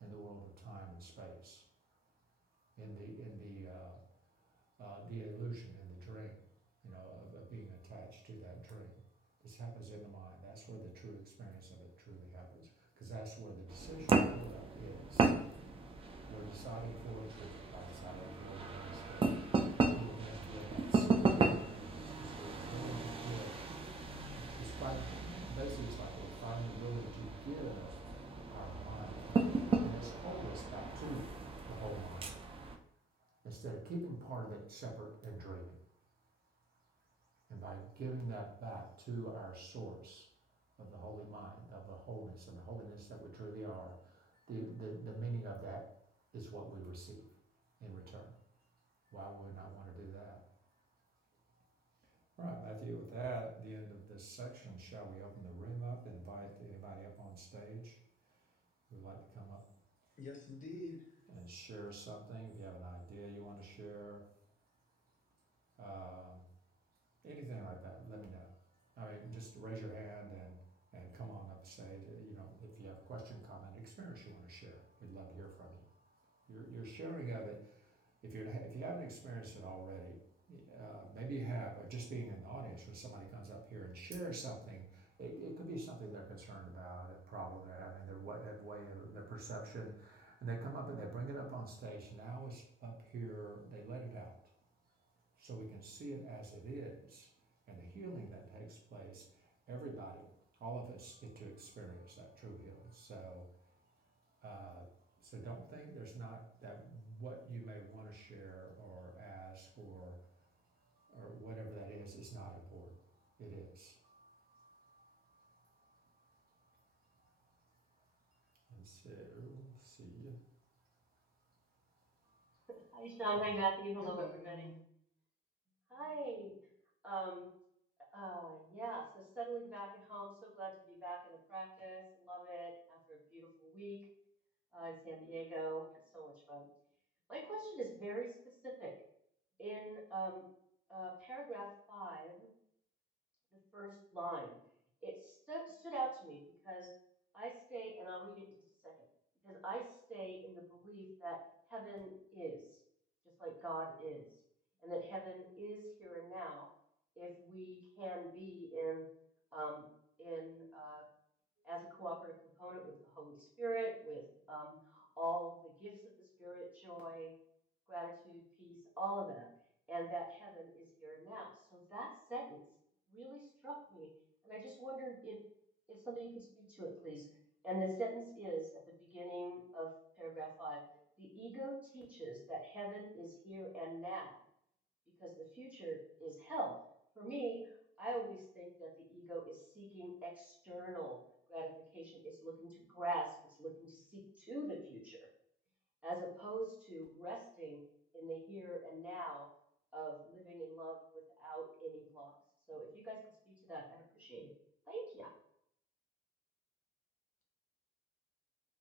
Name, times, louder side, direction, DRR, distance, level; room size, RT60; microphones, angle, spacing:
voice 1, 0.0-1.6 2.8-4.0 4.8-6.4 6.8-9.0 9.4-15.3 16.3-19.3 19.9-23.6 24.4-28.2 28.5-29.2 29.8-31.4 31.7-32.3 33.4-35.7 37.5-40.2 40.8-45.8 46.3-47.2 47.8-48.3 49.1-50.4 52.4-58.0 58.9-59.6 61.3-64.2 65.8-66.4 67.2-68.5 69.0-70.6 70.9-75.9 76.5-77.9 78.2-80.2 80.5-94.3 95.4-97.3 97.7-99.2 99.7-100.3 100.6-103.4 104.4-104.8 105.2-110.2 111.0-113.0 113.4-115.5 118.7-120.4, right 3 dB, 50° right, 0 dB, 0.8 m, -47 dB
sound 1, 13.7-32.8, right 3 dB, 30° right, 0.4 m, -37 dB
voice 2, 60.2-61.2 124.0-124.7, left 2 dB, 40° left, 1 dB, 0.7 m, -48 dB
voice 3, 122.7-124.7 125.9-126.5 127.0-127.5 128.1-134.0 134.7-135.8 136.1-136.7 137.3-138.3 138.6-138.9 139.6-140.4 140.9-142.5 143.7-144.6 145.0-146.4 146.6-146.9 147.3-148.5 148.8-148.9 149.4-151.4 151.7-152.6 153.4-154.2 154.8-156.7 157.2-159.0 159.5-159.8 160.2-161.0 161.6-162.3 162.6-164.2 164.5-165.9 166.4-167.3 167.9-169.5 169.9-172.6 173.1-174.1 174.4-175.4 175.9-177.2 177.6-178.8 179.1-179.9 180.2-180.8 181.2-184.4 185.2-186.7 187.1-187.6 188.0-191.2 191.5-195.2 196.0-197.8 198.1-199.5 199.9-202.3 202.7-203.2 203.5-204.5 204.9-205.3, right 2 dB, 5° right, -6 dB, 1.1 m, -44 dB
2.6 x 2.6 x 2.8 m, 0.68 s
cardioid pair, 90°, 20 cm